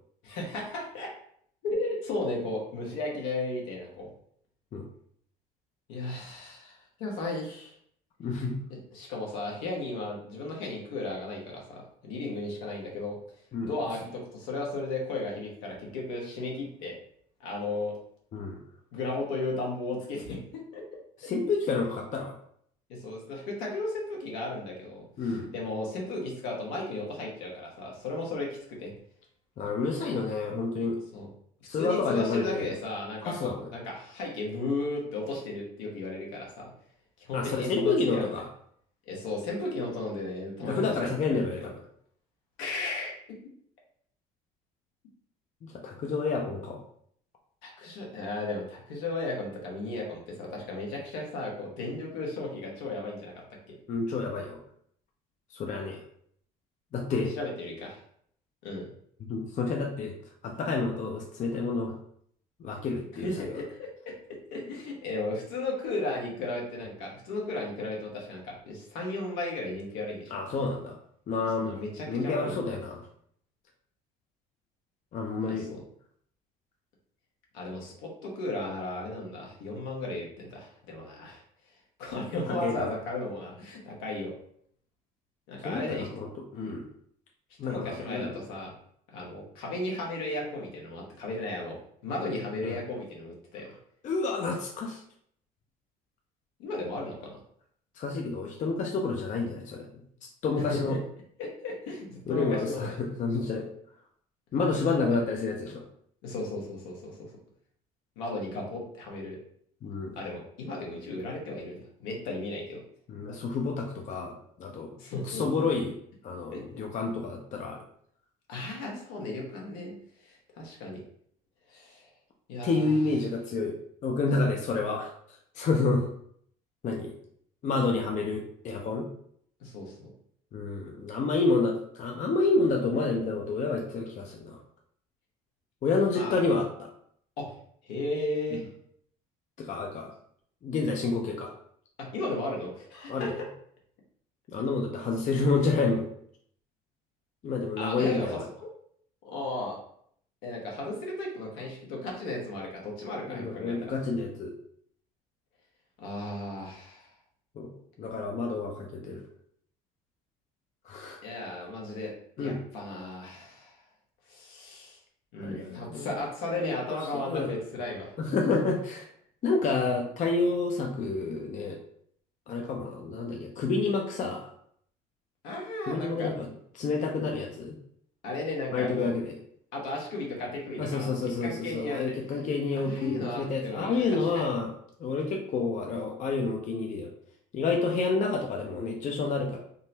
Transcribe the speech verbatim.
そうね、こう、蒸し焼きで、みたいな、こうん。う。いやー、でもさ、いしかもさ、部屋に今、自分の部屋にクーラーがないからさ、リビングにしかないんだけど、うん。ドア開けとくと、それはそれで声が響くから、結局閉め切って、あの、うん。グラボという暖房をつけて扇風機かなんか買ったら。で、そう、卓卓上扇風機があるんだけど、うん。でも扇風機使うとマイクに音入っちゃうからさ、それもそれきつくて、あ、うるさいのね、本当に。そう。普通通話とかでもな通話してるだけでい。さ、なんかこう、カスだもんね。なんか背景ブーって落としてるってよく言われるからさ、基本あ、それ的にそんな扇風機つけらんない。の音か。え、そう、扇風機の音なんでね、たまに普段から叫んでるよね、多分。じゃあ、卓上エアコンか。卓上、あーでも卓上エアコンとかミニエアコンってさ、確かめちゃくちゃさ、こう電力消費が超やばいんじゃなかったっけ？うん、超やばいよ。それはね。だって、調べてみるか。うん。うんそれはだって、あったかいものと冷たいものを分けるっていう作業だから。え、でも普通のクーラーに比べてなんか、普通のクーラーに比べても確かなんかさん、よんばいぐらい燃費悪いんでしょ？あ、そうなんだ。まあ、そう、めちゃく人間悪ちゃ悪い。そうだよな。あんまり。あ、そう。あ、でもスポットクーラーならあれなんだ。よんまんぐらい言ってんだ。でもな、これをわざわざ買うのもな、高いよ。なんかあれね、そんなのほんと、うん。一なんか、昔前だとさ、あの、壁にはめるエアコンみたいなのもあって、壁じゃない、あの、窓にはめるエアコンみたいなのも売ってたよ。うわ、懐かしい。今でもあるのかな？懐かしいけど、一昔どころじゃないんじゃないそれ。ずっと昔の、ずっと俺もさ、昔の。なんじゃない窓閉まんなくなったりするやつでしょ。そうそうそうそうそうそうそう。窓にガポってはめる。うん。あ、でも、今でも一応売られてはいるんだ。めったに見ないけど。うん、祖父母宅とか、あと、そうクソボロそうそう。い、あの、旅館とかだったら、ああ、そうね、旅館ね。確かに。いっていうイメージやが強い。僕の中でそれは、その、何窓にはめるエアコンー、そうそう。うん、あんまいいもんだ、あ、あんまいいもんだと思わないみたいなことを親が言ってた気がするな。親の実家にはあった。あ、へえ。てか、なんか、現在進行形か。あ、今でもあるの？あるよ。あんなもんだって外せるもんじゃないもん。今でも名あ、古屋ぐらいはある。えなんか外す。ああ。え、なんか外せるタイプの鑑識とガチのやつもあるか、どっちもあるか、よく考えたら。ガチのやつ。あそうだから窓がかけてる。あ。いやー、マジで、やっうん。ぱなー。うん、暑さ、暑さでね、頭が回んなくて辛いわ。なんか、対応策ね、あれかもな、なんだっけ、首に巻くさ、ああ、首になんか、巻くなんか冷たくなるやつ、あれね、なん巻いていくだかこう、けで。あと足首とか手首あ、とか、そうそうそう血そうそうそう、管系にあるね。ああいう血管系にああいうのあっても決めたやつ。ああいうのいい気がしない。は、俺結構あれ、ああいうのお気に入りだよ。意外と部屋の中とかでも熱中症になるから。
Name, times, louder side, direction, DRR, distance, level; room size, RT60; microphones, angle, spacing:
voice 1, 0.2-1.1 1.6-4.1 5.9-7.7 8.7-13.2 13.6-17.0 17.4-17.9 18.9-20.4 20.7-20.8 22.9-28.9 31.1-31.3 31.7-36.7 37.2-38.3 39.1-41.7 42.6-43.1 47.6-53.3 53.7-53.8 57.3-58.0 58.6-58.9 63.1-63.9 64.5-70.4 71.6-72.5 75.4-75.8 77.5-81.4 82.0-84.3 85.5-86.1 86.6-86.7 87.6-88.7 89.1-93.7 96.6-97.4 100.6-101.0 101.4-103.0 104.9-105.0 106.2-107.3 108.2-109.4 110.2-112.8 115.0-115.4 116.5-116.8 118.5-119.9 120.2-121.0 121.7-122.1 122.5-123.0 129.6-130.1 136.1-136.4 137.4-137.5 137.8-138.6 142.0-143.5 147.8-148.7 149.2-149.8 150.4-153.9 156.0-157.1 161.2-162.1 162.4-163.8 164.3-165.0 165.3-168.1 175.4-176.3 178.2-179.1 179.7-182.1 182.7-184.5, left 2 dB, 75° left, -1 dB, 1.0 m, -35 dB
voice 2, 8.2-8.6 13.5-13.7 18.3-18.6 21.2-22.3 25.2-25.5 29.6-31.0 31.7-32.7 33.2-33.6 37.3-38.4 40.6-41.8 45.6-46.8 53.9-54.6 55.5-56.0 56.9-57.3 59.3-60.1 60.4-62.0 62.6-63.6 70.3-70.9 71.3-71.8 72.1-73.0 75.1-75.7 82.6-82.9 85.6-86.3 86.5-86.8 87.6-88.4 92.6-92.8 94.0-95.0 98.0-99.9 100.2-101.0 102.3-103.7 104.5-105.8 109.8-110.2 113.1-114.9 115.2-115.9 116.2-117.8 122.6-123.8 124.0-125.1 125.6-126.1 126.8-127.2 127.6-129.1 130.5-134.6 135.8-136.9 139.6-140.1 140.6-141.5 143.1-143.4 144.5-146.1 147.4-148.4 153.3-154.5 157.6-157.7 158.0-159.2 160.9-161.2 162.4-162.6 165.4-166.1 166.6-166.8 167.1-167.5 168.2-169.1 169.4-171.8 172.5-174.5 175.9-176.5 176.8-177.7 178.7-179.3 180.8-184.7 185.0-187.1 187.5-189.6, left 4 dB, 40° left, 1 dB, 0.5 m, -29 dB
3.7 x 2.0 x 2.7 m, 0.65 s
hypercardioid pair, 75°, 19 cm